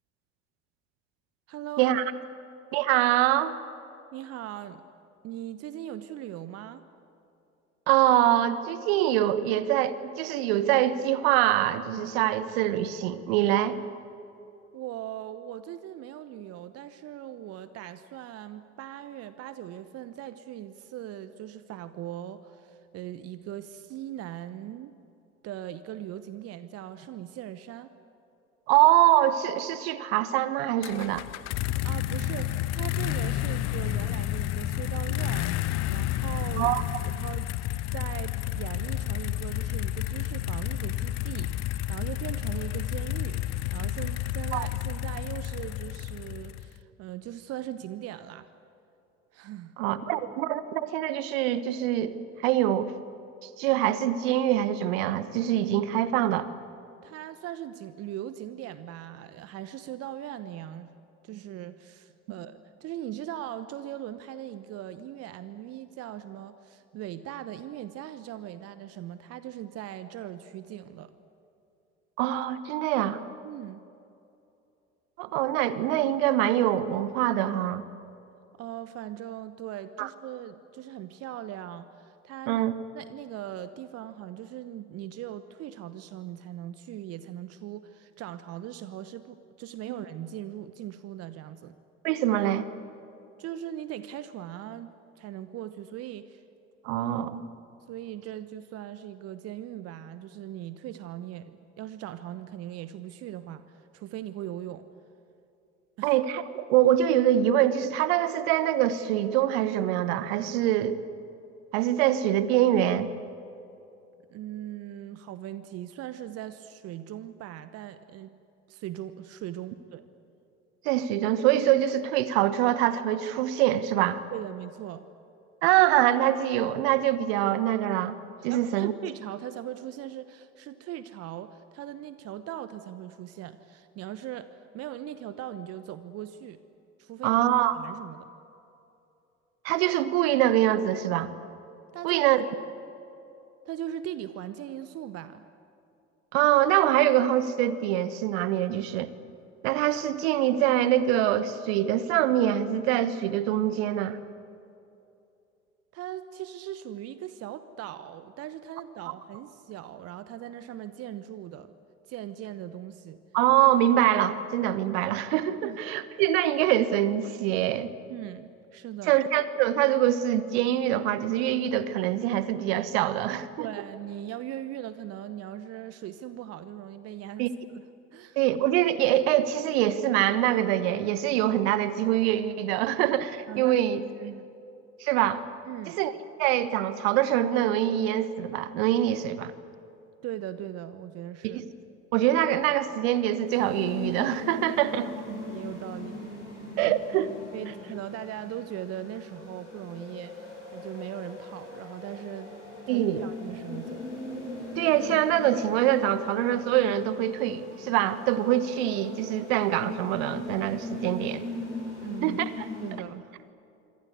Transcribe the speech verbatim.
h e l l o 你 h 好，e l l o 你好。你好，你最近有去旅游吗？哦，最近有也在，就是有在计划，就是下一次旅行。你嘞？我我最近没有旅游，但是我打算八月八九月份再去一次，就是法国，呃，一个西南的一个旅游景点叫圣米歇尔山。哦，是是去爬山吗？还是什么的？啊，不是，它这个是一个原来的一个修道院，然后然后再演绎成一个就是一个军事防御的基地，然后又变成了一个监狱，然后现现在现在又是就是嗯、呃就是算是景点了。哦，那那那现在就是就是还有，就还是监狱还是怎么样？还是就是已经开放的？它算是景旅游景点吧，还是修道院那样，就是呃就是你知道周杰伦拍的一个音乐 M V 叫什么伟大的音乐家还是叫伟大的什么？他就是在这儿取景的。哦，真的呀？嗯。哦哦，那那应该蛮有文化的哈。呃，反正对，就是就是很漂亮。它嗯。那那个地方好像就是你你只有退潮的时候你才能去，也才能出；涨潮的时候是不就是没有人进入进出的这样子。为什么嘞？就是你得开船啊才能过去，所以哦。所以这就算是一个监狱吧。就是你退潮你也要是涨潮你肯定也出不去的话，除非你会游泳。哎，他我我就有个疑问，就是他那个是在那个水中还是怎么样的？还是还是在水的边缘？嗯，好问题，算是在水中吧，但嗯，水中水中，对，在水中，所以说就是退潮之后它才会出现，是吧？对的，没错。啊，那就有，那就比较那个了，就啊，不是是神退潮它才会出现，是是退潮它的那条道它才会出现。你要是没有那条道，你就走不过去，除非你开船什哦，么的。他就是故意那个样子，是吧？它就故意那它就是地理环境因素吧。哦，那我还有个好奇的点是哪里呢？就是那它是建立在那个水的上面，还是在水的中间呢？它其实是属于一个小岛，但是它的岛很小，然后它在那上面建筑的建建的东西。哦，明白了，真的明白了，嗯现在应该很神奇耶。嗯，是的。像像这种，它如果是监狱的话，就是越狱的可能性还是比较小的。对，你要越狱了，可能你要是水性不好，就容易被淹死。对，对，我觉得也哎，其实也是蛮那个的耶，也是有很大的机会越狱的，啊，因那肯为定。是吧？就嗯，是你在涨潮的时候，那容易淹死吧，容易溺水吧。对的对的，我觉得是。我觉得那个那个时间点是最好越狱的。嗯，也有道理。因为可能大家都觉得那时候不容易，那就没有人跑，然后但是他就这对，样一个时候走。对呀，像那种情况下涨潮的时候，所有人都会退，是吧？都不会去就是站岗什么的，在那个时间点。嗯，是的。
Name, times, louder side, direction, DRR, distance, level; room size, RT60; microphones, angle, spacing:
voice 1, 1.5-1.9 4.1-4.8 5.2-6.8 14.7-24.9 25.4-27.9 31.8-35.5 35.9-36.7 37.0-37.5 37.9-48.5 49.3-49.7 57.0-60.9 61.2-71.1 73.4-73.8 78.5-82.6 82.9-91.7 93.4-96.4 97.9-104.8 106.0-106.2 114.3-118.4 118.7-120.0 124.3-125.1 128.5-136.6 137.0-137.4 137.7-138.3 141.9-142.4 143.6-145.4 155.9-161.7 162.1-163.2 165.6-165.8 168.1-169.2 173.6-177.8 178.1-178.4 183.5-183.8 184.2-184.5 185.6-186.0 190.2-191.6 195.0-196.3 197.5-202.5 202.9-204.0 212.0-212.4 212.8-213.4, right 12 dB, 45° right, 13 dB, 1.1 m, -39 dB
voice 2, 2.7-3.6 7.9-13.8 28.7-31.3 36.6-36.8 44.5-44.7 49.8-52.1 52.4-52.9 53.4-56.5 72.2-73.2 75.2-77.8 80.0-80.1 82.5-82.7 92.0-92.7 96.8-97.4 106.0-111.0 111.7-113.1 120.8-124.2 125.6-128.2 128.4-128.9 137.2-137.8 139.6-141.3 142.0-142.4 146.3-149.1 149.6-154.2 163.3-167.9 169.1-173.7 177.4-177.5 178.4-184.0 185.0-185.4 185.9-186.1 186.4-189.5 191.4-191.6 192.1-195.1 196.8-197.3 202.9-203.3 204.8-211.5 212.2-212.5, right 13 dB, 60° right, 14 dB, 1.3 m, -24 dB
sound 1, 30.8-46.8, left 14 dB, 50° left, 1.0 m, -30 dB
sound 2, 193.5-212.9, left 2 dB, 90° left, 7.0 m, -40 dB
26.5 x 25.5 x 8.3 m, 2.7 s
figure-of-eight pair, 60°, 35 cm